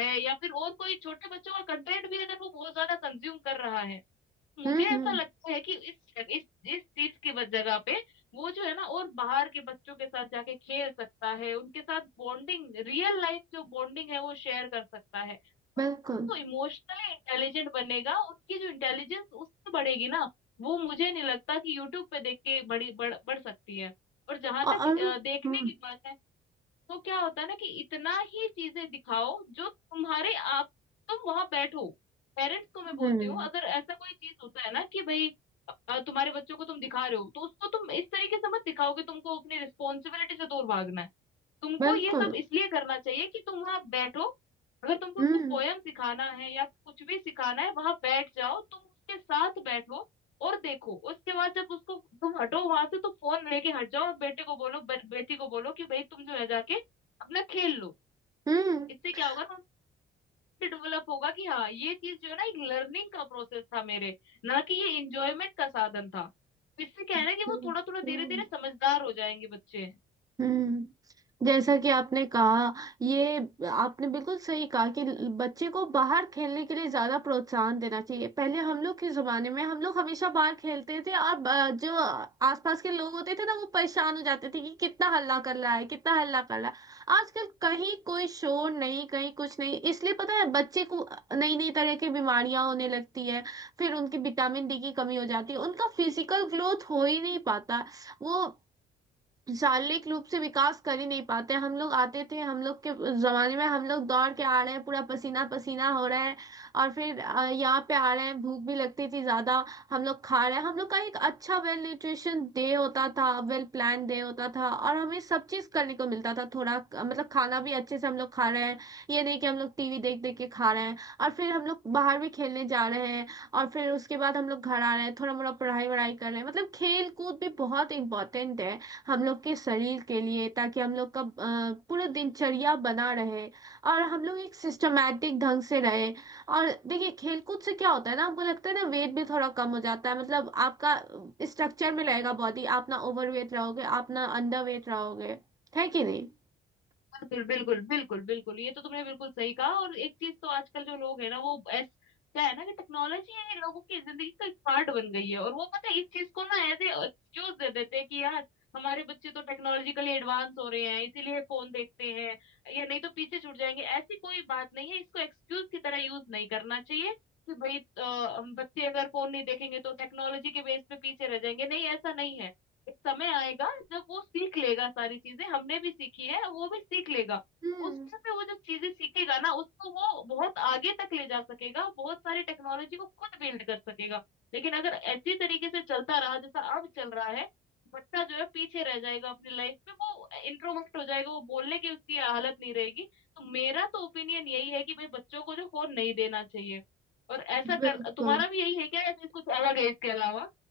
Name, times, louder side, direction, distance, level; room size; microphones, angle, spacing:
voice 1, 0.0-4.0 4.6-8.0 8.3-14.8 15.1-15.4 16.3-20.3 20.6-23.9 24.3-26.1 26.9-30.6 31.1-31.9 32.4-35.3 35.9-41.1 41.6-44.3 44.8-45.2 45.5-46.7 47.1-48.8 49.1-50.0 50.4-56.8 57.3-57.9 59.2-59.6 60.6-64.1 64.4-66.3 66.8-69.9 147.1-151.8 152.3-157.1 157.3-158.4 158.7-162.4 162.6-167.1 167.5-172.5 173.0-177.4 177.8-177.9 178.2-184.2 184.5-187.5 187.9-193.0 193.4-196.8 197.3-200.5, left 7 dB, 85° left, 1.0 m, -33 dB
voice 2, 4.6-5.2 15.8-16.3 24.6-25.1 25.4-25.7 33.0-33.5 41.8-42.3 45.2-45.6 58.5-59.4 67.5-67.7 68.0-68.4 70.4-70.9 71.4-98.5 99.5-145.4 145.7-146.3 177.6-178.1 197.7-197.9 198.2-198.4, right 4 dB, 20° right, 0.5 m, -29 dB
2.8 x 2.3 x 2.6 m
cardioid pair, 90°, 20 cm